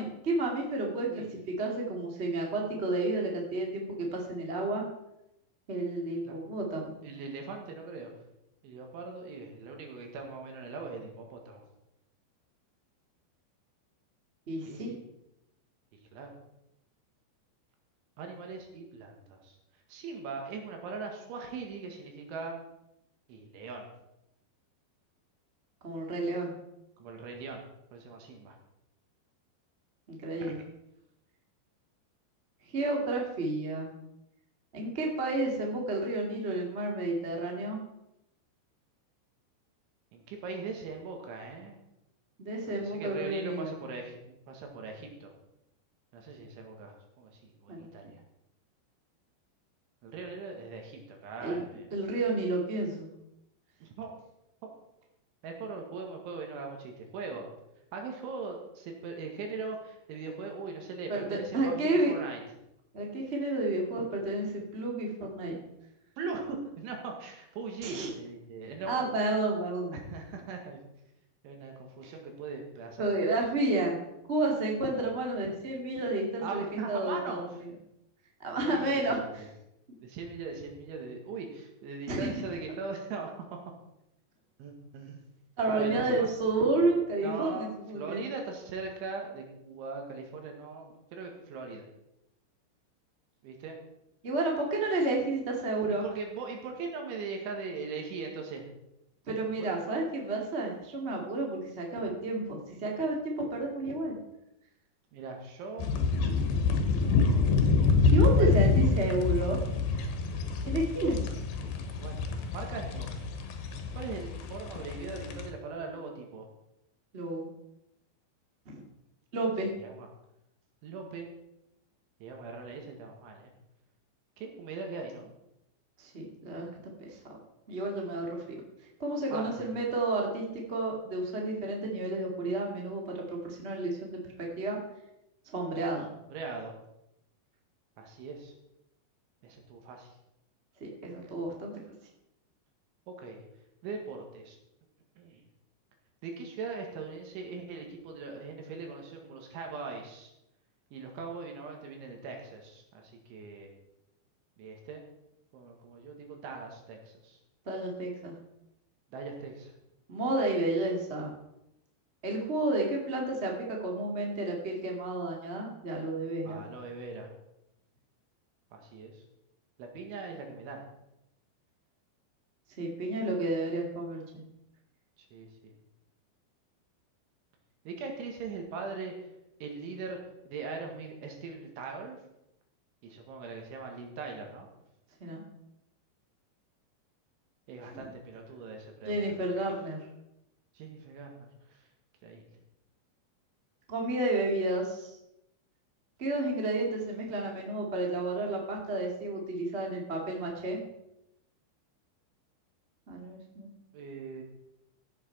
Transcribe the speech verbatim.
¿Qué mamífero puede clasificarse como semiacuático debido a la cantidad de tiempo que pasa en el agua? El hipopótamo. El elefante no creo. El leopardo, y lo único que está más o menos en el agua es el hipopótamo. Y sí. sí. Y claro. Animales y plantas. Simba es una palabra suajili que significa y león. Como el rey león. Como el rey león, por eso se llama Simba. Increíble. Geografía. ¿En qué país desemboca el río Nilo en el mar Mediterráneo? ¿En qué país desemboca, eh? Desemboca. Sé que el río Nilo pasa por, pasa por Egipto. No sé si desemboca, supongo que sí, o en bueno. Italia. El río Nilo es de Egipto, acá. El, el río Nilo, pienso. Oh, oh. Después no juego, el juego y no hagamos chiste. Juego. ¿A qué juego, se, el género de videojuego? Uy, no sé, le pertenece a Fortnite. ¿A qué género de videojuegos pertenece Plug y Fortnite? ¿Plug? No, P U B G. No. Ah, perdón, perdón. Es una confusión que puede pasar. Geografía. Cuba se encuentra a más de cien millas de distancia de Estados Unidos. A más o menos. De cien millas, de cien millas de... Uy, de distancia de que Estados Unidos... Carolina del Sur, California. No, Florida está cerca de Cuba, California no... Creo que Florida. ¿Viste? Y bueno, ¿por qué no le elegís si estás seguro? ¿Y por qué, ¿Y por qué no me dejas de elegir entonces? Pero mira, ¿sabes qué pasa? Yo me apuro porque se acaba el tiempo. Si se acaba el tiempo, perdemos igual. Mira, yo... Si vos te sentís seguro, elegís. Bueno, marca esto. ¿Cuál es el forma abreviada de la palabra logotipo? Logo. Lope. Mira, bueno. Lope. Y vamos a agarrarle ese y estamos mal, ¿eh? ¿Qué humedad que hay, no? Sí, la verdad es que está pesado. Igual yo me agarro frío. ¿Cómo se conoce ah. el método artístico de usar diferentes niveles de oscuridad a menudo para proporcionar la ilusión de perspectiva? Sombreado. Sombreado. Así es. Ese estuvo fácil. Sí, eso estuvo bastante fácil. Ok. Deportes. ¿De qué ciudad estadounidense es el equipo de la N F L conocido como los Cowboys? Y los Cowboys normalmente vienen de Texas, así que, ¿viste? Como, como yo digo, Dallas, Texas. Dallas, Texas. Dallas, Texas. Moda y belleza. ¿El jugo de qué planta se aplica comúnmente a la piel quemada o dañada? De aloe vera. Aloe vera. Así es. La piña es la que me dan. Sí, piña es lo que deberías comer, che. Sí, sí. ¿De qué actriz es el padre, el líder de Aerosmith, Steven Tyler? Y supongo que la que se llama Liv Tyler, ¿no? Sí, ¿no? Es bastante pelotudo de ese premio. Jennifer Garner. Jennifer Garner. Increíble. Comida y bebidas. ¿Qué dos ingredientes se mezclan a menudo para elaborar la pasta adhesiva utilizada en el papel maché? Ah, no, no. Eh,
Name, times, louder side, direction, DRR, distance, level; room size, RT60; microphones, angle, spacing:
voice 1, 0.0-4.8 5.7-6.9 14.5-14.9 25.8-26.5 30.1-30.6 32.7-33.9 34.7-37.8 42.4-43.7 47.7-47.9 51.4-51.6 51.9-53.1 61.1-62.1 62.9-65.6 67.8-68.1 68.9-70.1 73.0-74.0 74.3-77.7 78.4-79.4 82.1-82.4 85.6-88.2 94.2-96.0 99.3-104.1 108.1-109.6 109.9-110.1 110.7-111.2 117.1-117.4 118.6-118.8 119.3-119.7 126.0-126.7 127.0-127.2 127.7-128.6 129.0-134.8 135.5-136.0 140.8-141.7 157.6-158.3 160.1-161.3 162.2-166.6 172.8-174.2 185.2-185.4 187.8-188.1 189.0-190.0 193.9-195.2 196.2-200.8 203.1-203.7, right 2 dB, 60° right, -1 dB, 0.6 m, -31 dB
voice 2, 7.0-8.1 8.6-11.6 14.7-15.0 15.9-16.3 18.2-19.6 19.9-22.6 23.3-23.9 27.0-27.6 27.9-28.6 40.1-41.8 42.7-45.3 46.1-48.1 50.0-51.9 53.8-54.1 54.6-54.7 55.4-57.5 57.9-62.4 66.2-69.1 69.9-70.9 71.4-73.0 76.4-77.6 78.5-79.5 80.0-83.6 84.6-85.2 85.7-86.4 87.2-87.7 87.9-91.8 93.4-93.8 95.9-98.7 99.6-100.0 105.1-105.9 107.0-108.8 112.0-112.2 112.5-113.3 114.0-116.5 119.8-120.1 120.8-121.3 122.2-123.5 124.4-125.3 129.3-129.7 136.3-136.8 138.0-138.5 139.4-140.1 143.1-143.4 143.8-144.6 145.2-145.4 146.2-150.3 150.9-153.7 154.6-155.0 155.5-157.4 159.1-159.7 166.4-167.3 168.7-169.2 169.8-170.8 175.2-175.7 177.9-179.3 179.6-180.2 180.5-182.2 183.0-184.7 187.7-189.5 190.7-191.9 192.2-192.4 203.9-204.4, right 4 dB, 80° right, 2 dB, 4.2 m, -40 dB
sound 1, 105.8-115.5, left 4 dB, 70° left, 2.4 m, -27 dB
16.0 x 7.6 x 4.5 m, 0.85 s
omnidirectional pair, 5.4 m